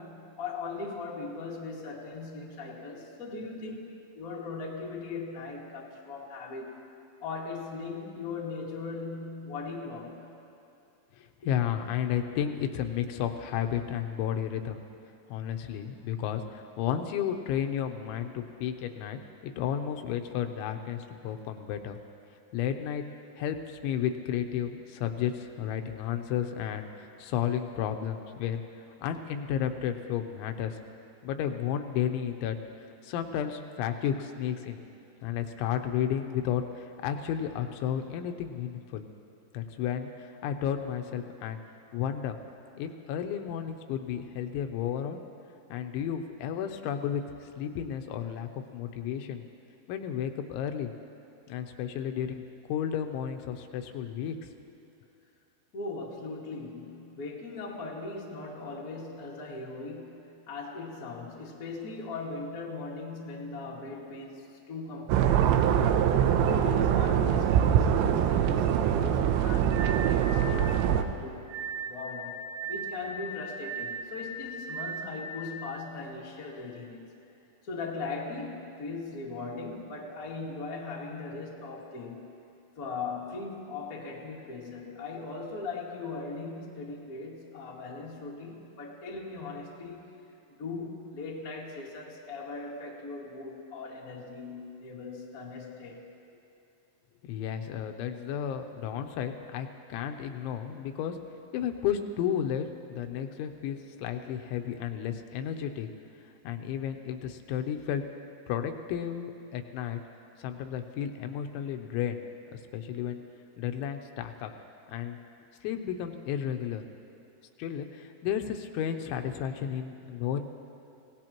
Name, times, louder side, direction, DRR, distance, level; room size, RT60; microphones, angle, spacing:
voice 1, 0.0-6.8 7.2-10.2 11.4-11.5 55.7-66.0 66.5-71.4 71.8-77.0 77.7-82.2 82.7-90.1 90.6-96.1, left 3 dB, 50° left, -4 dB, 1.0 m, -39 dB
voice 2, 11.2-14.8 15.3-22.0 22.5-23.0 23.4-28.6 29.0-30.8 31.2-32.6 33.0-34.8 35.2-39.1 39.5-41.6 41.9-42.4 42.8-45.2 45.7-49.4 49.9-50.9 51.5-52.4 52.7-54.5 97.3-101.2 101.5-105.9 106.4-108.0 108.5-110.0 110.4-112.2 112.5-113.2 113.6-114.5 114.9-115.2 115.6-116.8 117.6-120.4, left 9 dB, 80° left, 5 dB, 3.1 m, -32 dB
sound 1, 65.1-71.0, right 9 dB, 80° right, 2.9 m, -24 dB
sound 2, 69.7-70.2 71.5-72.0 72.5-73.1 73.6-74.1 74.6-75.1, right 7 dB, 50° right, 6.5 m, -37 dB
26.0 x 17.5 x 3.0 m, 2.8 s
omnidirectional pair, 5.4 m